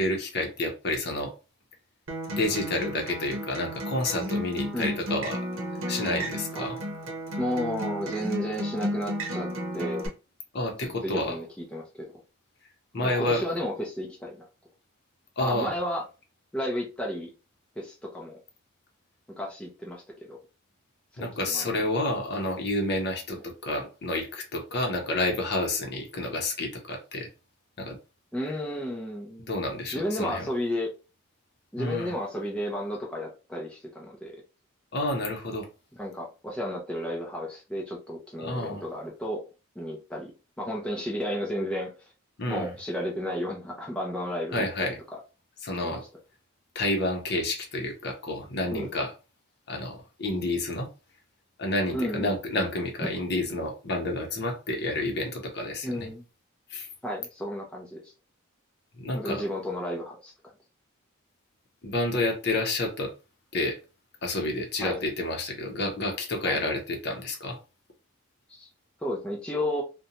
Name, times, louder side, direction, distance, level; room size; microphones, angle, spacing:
voice 1, 0.0-1.3 2.4-5.4 5.9-6.8 10.5-11.3 12.9-13.5 15.4-15.7 21.2-27.3 27.8-28.0 29.5-30.5 31.8-32.1 34.9-35.7 38.4-38.8 42.4-42.7 44.5-45.0 45.6-46.0 46.7-49.1 49.7-50.9 51.6-56.1 56.7-56.9 59.0-59.4 61.8-63.1 63.5-63.8 64.2-67.6, left 2 dB, 50° left, 0.7 m, -29 dB
Acoustic guitar, 2.1-10.1, equal, 75° right, 0.7 m, -33 dB
voice 2, 7.4-10.1 10.8-11.5 11.7-12.1 13.0-14.5 15.4-16.0 16.5-17.3 17.8-18.4 19.4-20.0 20.3-20.4 21.1-21.8 28.3-29.5 29.9-30.9 31.7-34.3 36.0-39.4 39.8-40.3 40.6-41.9 42.5-44.7 45.8-46.0 48.7-48.9 51.9-52.3 55.8-56.2 57.0-58.1 59.1-60.3 64.8-65.0 66.5-66.6 68.5-68.7 69.0-69.8, equal, 5° left, 0.5 m, -32 dB
2.6 x 2.2 x 2.8 m
head